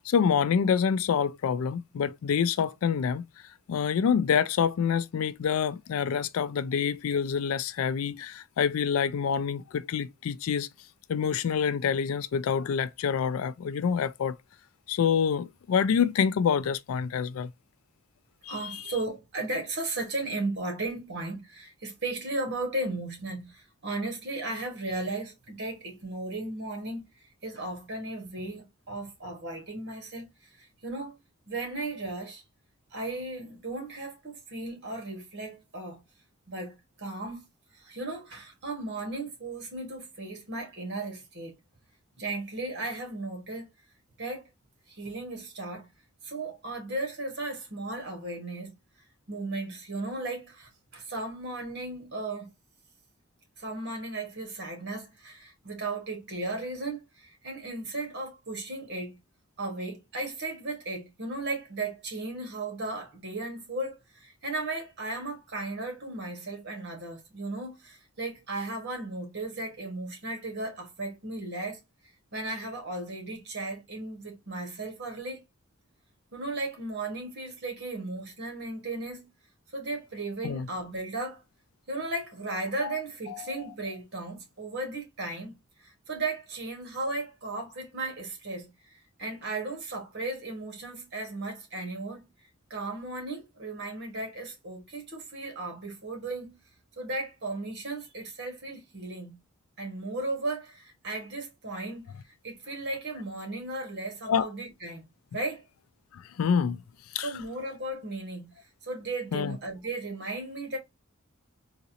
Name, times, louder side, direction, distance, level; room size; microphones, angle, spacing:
voice 1, 0.0-3.2 3.7-10.7 11.1-14.4 14.9-17.5 18.4-18.8 80.4-80.7 82.8-82.9 83.3-83.5 104.2-104.5 106.1-106.8 107.1-107.3 109.3-109.6, left 7 dB, 75° left, 0.3 m, -27 dB
voice 2, 18.5-27.0 27.4-30.3 30.6-31.2 31.5-32.4 32.9-36.0 36.5-37.4 37.7-41.6 42.2-43.7 44.2-44.5 44.9-45.9 46.2-48.7 49.3-52.5 53.6-59.2 59.6-71.8 72.3-75.4 76.3-79.3 79.7-81.4 81.9-85.6 85.8-88.7 89.2-92.2 92.7-96.5 97.0-99.4 99.8-102.1 102.4-105.1 105.3-105.6 107.2-108.5 108.8-110.8, right 2 dB, 55° right, 1.6 m, -35 dB
3.9 x 2.5 x 2.8 m
head